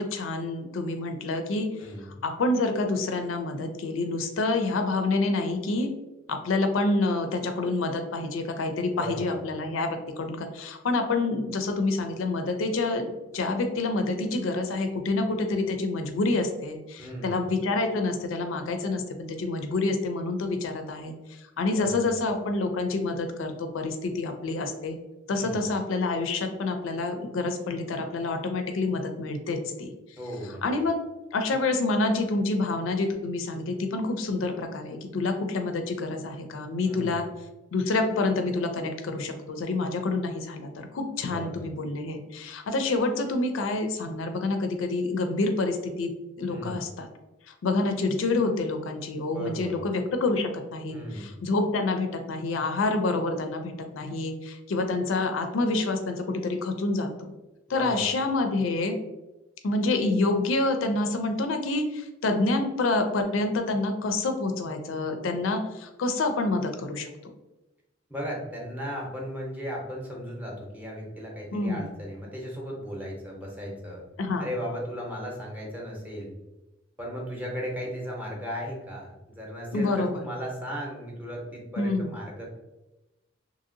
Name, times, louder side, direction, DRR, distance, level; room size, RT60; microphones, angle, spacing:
voice 1, 0.0-5.9 6.3-25.0 25.3-29.9 30.5-31.0 31.3-37.3 37.7-46.1 46.4-47.1 47.5-57.3 57.7-59.0 59.6-67.3 71.5-71.9 74.2-74.5 79.7-80.2 81.8-82.1, left 2 dB, 90° left, 6 dB, 0.4 m, -28 dB
voice 2, 1.8-2.1 8.9-9.4 17.0-17.4 21.7-22.2 25.3-25.6 30.2-30.6 36.8-37.2 41.2-41.7 46.5-46.8 49.3-49.8 50.9-51.3 57.7-58.1 68.1-74.0 74.4-76.3 77.0-82.5, equal, 10° right, -2 dB, 0.6 m, -36 dB
2.8 x 2.7 x 2.6 m, 1.0 s
head